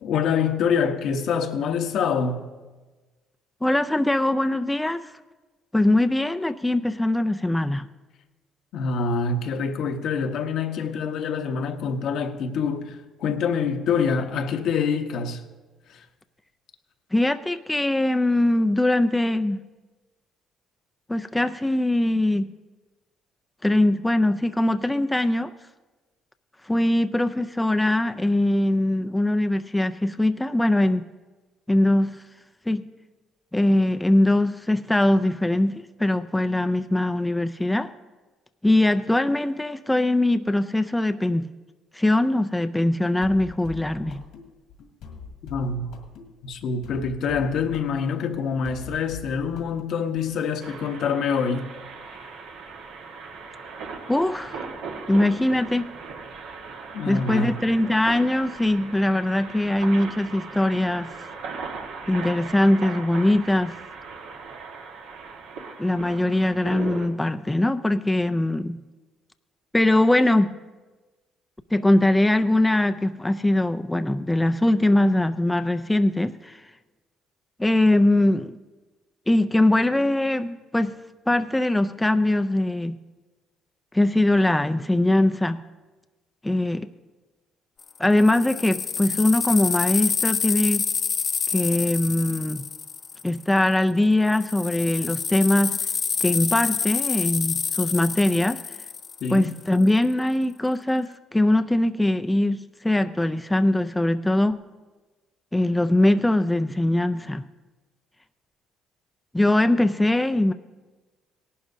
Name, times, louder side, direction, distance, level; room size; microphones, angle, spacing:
voice 1, 0.0-2.4 8.7-15.4 15.9-16.0 45.4-45.9 46.4-51.7 52.2-52.3 56.9-57.6 99.2-99.6, left 5 dB, 70° left, 1.0 m, -26 dB
voice 2, 3.6-5.1 5.7-7.8 17.1-19.6 21.1-22.5 23.6-25.5 26.6-31.1 31.7-32.2 32.7-32.9 33.5-37.9 38.6-41.5 41.9-44.2 54.1-54.6 55.1-55.9 57.1-61.2 62.1-63.8 65.8-68.8 69.7-70.6 71.7-76.6 77.6-78.6 79.3-81.0 81.3-83.0 83.9-85.6 86.4-86.9 88.0-90.8 91.5-92.7 93.2-95.8 96.2-98.6 99.3-104.6 105.5-107.4 109.3-110.5, left 1 dB, 10° left, 0.4 m, -21 dB
sound 1, 43.2-50.4, left 4 dB, 85° left, 2.0 m, -43 dB
sound 2, 50.6-67.1, right 4 dB, 85° right, 1.4 m, -38 dB
sound 3, 87.8-93.7 94.3-99.7, left 6 dB, 45° left, 0.7 m, -28 dB
17.5 x 11.0 x 2.7 m
supercardioid pair, 80°, 0 cm